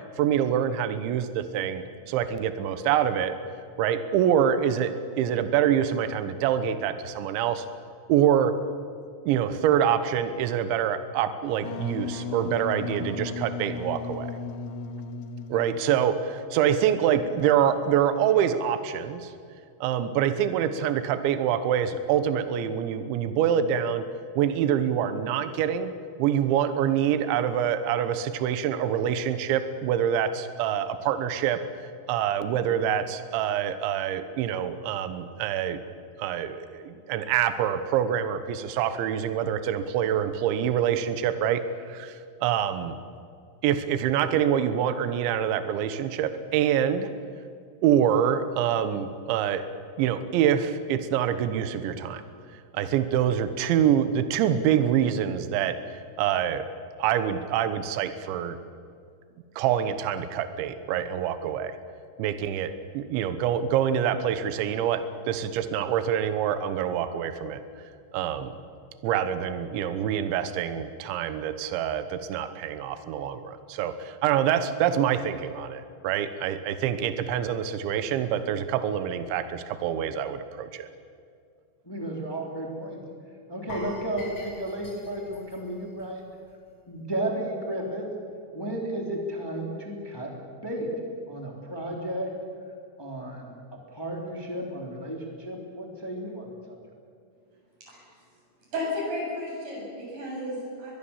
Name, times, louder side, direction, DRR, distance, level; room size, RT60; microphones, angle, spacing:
voice 1, 0.2-3.3 3.8-7.7 8.1-8.5 9.3-14.3 15.5-19.3 19.8-24.0 24.4-25.9 26.2-31.6 32.1-35.8 36.2-41.6 41.9-43.0 43.6-47.1 47.8-49.6 50.0-52.2 52.7-56.7 57.0-58.6 59.6-61.8 62.2-67.6 68.1-68.5 69.0-80.9, right 9 dB, 75° right, 10 dB, 3.3 m, -26 dB
Wind instrument woodwind instrument, 11.5-16.1, left 4 dB, 80° left, 3.5 m, -35 dB
voice 2, 81.8-83.0 83.5-86.2 86.9-88.1 88.5-90.3 90.6-90.9 91.3-92.3 93.0-96.5, right 1 dB, 5° left, 0 dB, 2.3 m, -33 dB
sound 1, 83.7-86.7 87.0-87.2 87.6-87.7, left 1 dB, 30° left, 7.3 m, -44 dB
voice 3, 98.7-100.9, left 1 dB, 40° right, -3 dB, 8.9 m, -33 dB
22.5 x 22.0 x 7.3 m, 2.3 s
omnidirectional pair, 5.6 m